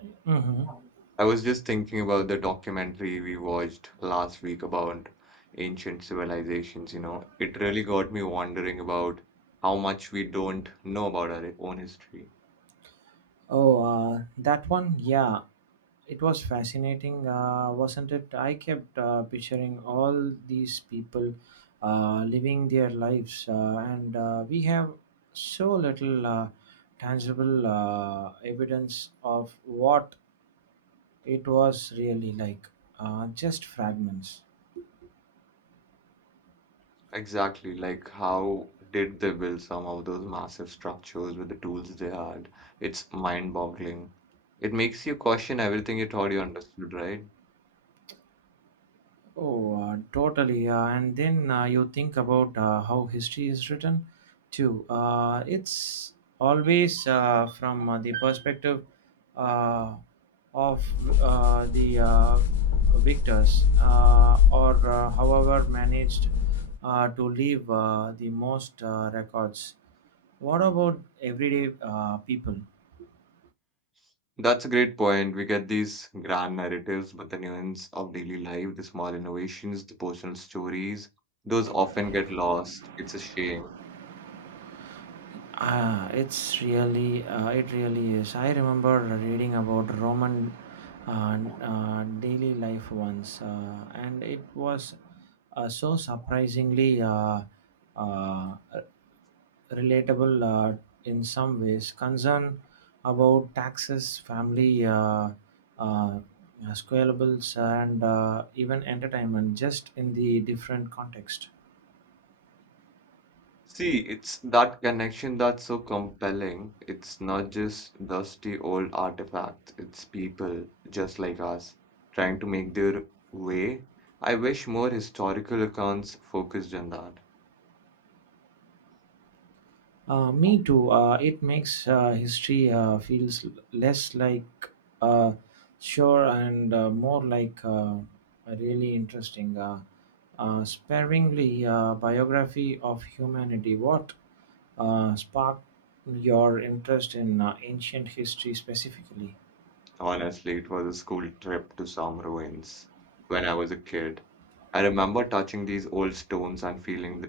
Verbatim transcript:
Mm-hmm. I was just thinking about the documentary we watched last week about ancient civilizations, you know. It really got me wondering about how much we don't know about our own history. Oh, uh, that one, yeah, it was fascinating, uh, wasn't it? I kept uh, picturing all these people uh, living their lives, uh, and uh, we have so little uh, tangible uh, evidence of what it was really like, uh, just fragments. Exactly, like how did they build some of those massive structures with the tools they had? It's mind-boggling. It makes you question everything you thought you understood, right? Oh, uh, totally. Uh, and then uh, you think about uh, how history is written too. Uh, it's always uh, from uh, the perspective uh, of uh, the uh, victors, uh, or uh, however managed uh, to leave uh, the most uh, records. What about everyday uh, people? That's a great point. We get these grand narratives, but the nuance of daily life, the small innovations, the personal stories, those often get lost. It's a shame. Ah, it's really, uh, it really is. I remember reading about Roman uh, uh, daily life once, uh, and it was uh, so surprisingly uh, uh, relatable uh, in some ways. Concern about taxes, family, uh, uh, squareables, and uh, even entertainment, just in the different context. See, it's that connection that's so compelling. It's not just dusty old artifacts, it's people just like us trying to make their way. I wish more historical accounts focused on that. Uh, me too. Uh, it makes uh, history uh, feels less like uh, sure and uh, more like uh, a really interesting, uh, uh, sparingly uh, biography of humanity. What uh, sparked your interest in uh, ancient history specifically? Honestly, it was a school trip to some ruins when I was a kid. I remember touching these old stones and feeling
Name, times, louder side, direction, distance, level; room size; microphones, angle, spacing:
voice 1, 0.0-0.7 13.5-15.4 16.1-21.3 21.8-24.9 25.3-26.5 27.0-30.0 31.3-32.6 33.0-34.4 49.4-54.0 54.5-56.1 56.4-58.8 59.4-60.0 60.5-62.4 62.9-66.2 66.8-69.7 70.4-72.6 81.7-81.8 83.0-95.2 95.6-97.4 98.0-98.8 99.7-100.8 101.0-102.6 103.0-105.3 105.8-106.3 106.6-111.4 130.1-134.4 135.0-135.3 135.8-138.1 138.5-139.8 140.4-144.0 144.8-145.6 146.1-149.3, right 6 dB, 70° right, 0.4 m, -26 dB
voice 2, 1.2-5.0 5.6-9.2 9.6-12.3 37.1-38.7 38.9-44.1 44.6-47.3 74.4-81.1 81.5-83.7 91.5-91.6 113.7-121.7 122.1-123.0 123.3-123.8 124.2-127.1 150.0-152.8 153.3-154.2 154.7-157.2, right 1 dB, 5° right, 0.5 m, -30 dB
sound 1, 60.7-66.7, left 7 dB, 80° left, 0.4 m, -20 dB
2.4 x 2.1 x 2.4 m
supercardioid pair, 145°, 0 cm